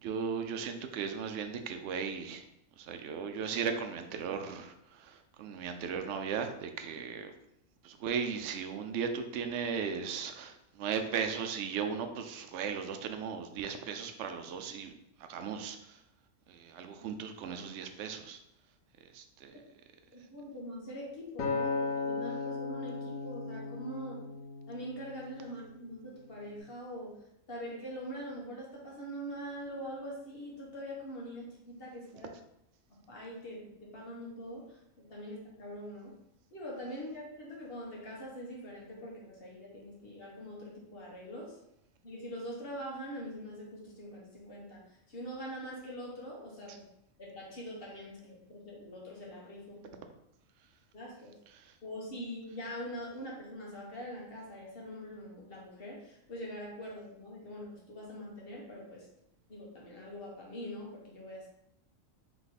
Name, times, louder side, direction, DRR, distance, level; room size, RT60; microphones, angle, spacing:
voice 1, 0.0-2.4 2.8-7.3 7.8-14.9 15.2-16.0 16.5-18.4 19.1-19.6 46.7-46.8 51.5-51.7, right 6 dB, 65° right, 6 dB, 0.8 m, -37 dB
voice 2, 20.1-24.2 24.7-27.2 27.5-32.3 33.1-36.1 36.5-41.6 42.0-46.8 47.2-49.9 50.9-51.3 51.8-59.1 59.5-61.5, equal, 45° left, -3 dB, 1.3 m, -43 dB
Acoustic guitar, 21.4-25.7 26.3-26.6, left 4 dB, 80° left, 1.3 m, -36 dB
3.6 x 3.3 x 4.0 m, 0.78 s
omnidirectional pair, 1.4 m